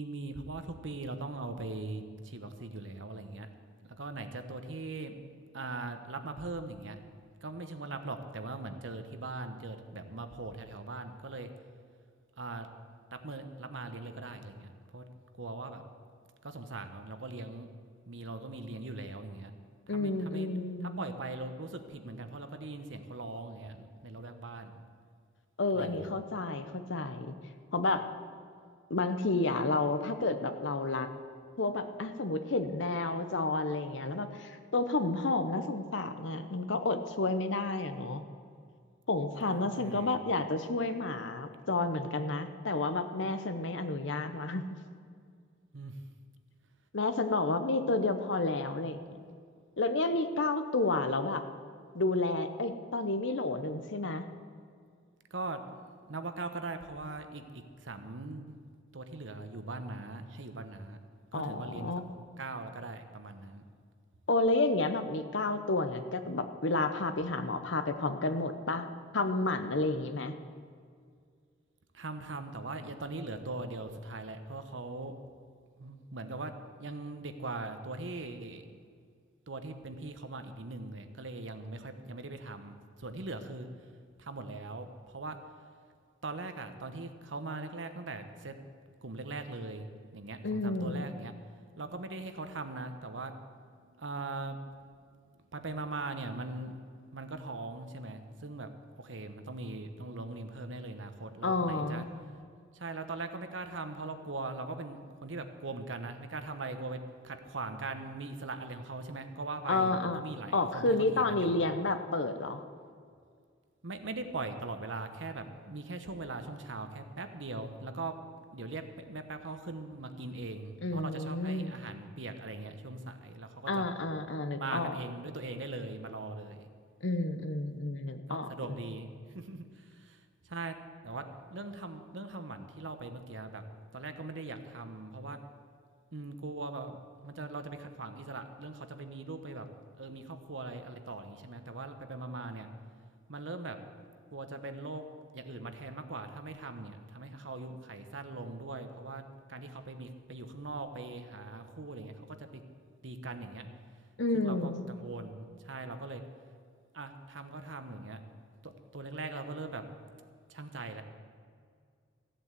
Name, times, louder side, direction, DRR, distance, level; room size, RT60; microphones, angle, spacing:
voice 1, 0.0-3.5 3.8-5.1 5.5-7.0 7.4-11.5 12.4-12.7 13.1-15.0 15.4-15.8 16.4-17.7 18.1-19.5 19.9-20.5 20.8-24.8 25.7-26.1 39.4-40.2 45.7-46.0 55.3-58.6 58.9-61.0 61.3-61.9 62.4-63.6 71.9-75.1 75.8-76.5 76.8-78.8 79.5-83.7 84.2-85.4 86.2-88.5 89.0-89.9 90.1-91.3 91.8-93.3 93.9-94.6 95.5-96.7 97.1-98.7 99.0-102.0 102.7-111.6 113.8-118.2 118.5-123.9 124.5-126.7 128.3-130.8 131.0-133.6 133.9-135.4 136.1-139.7 140.0-142.7 143.3-143.8 144.3-145.0 145.3-149.2 149.5-152.6 153.0-153.7 154.3-156.2 156.9-158.2 158.6-159.9 160.5-161.0, right 3 dB, 85° right, 8 dB, 1.1 m, -41 dB
voice 2, 19.9-21.0 25.6-27.3 27.7-28.1 28.9-31.1 31.6-38.2 39.1-44.6 46.9-49.2 49.8-51.4 51.9-54.2 61.3-62.0 64.3-68.9 69.1-70.3 90.4-91.1 101.4-102.0 109.7-110.2 110.5-112.6 120.8-121.7 123.7-124.9 127.0-128.5 154.2-154.8, left 2 dB, 80° left, 10 dB, 0.9 m, -31 dB
14.5 x 7.9 x 8.1 m, 2.1 s
head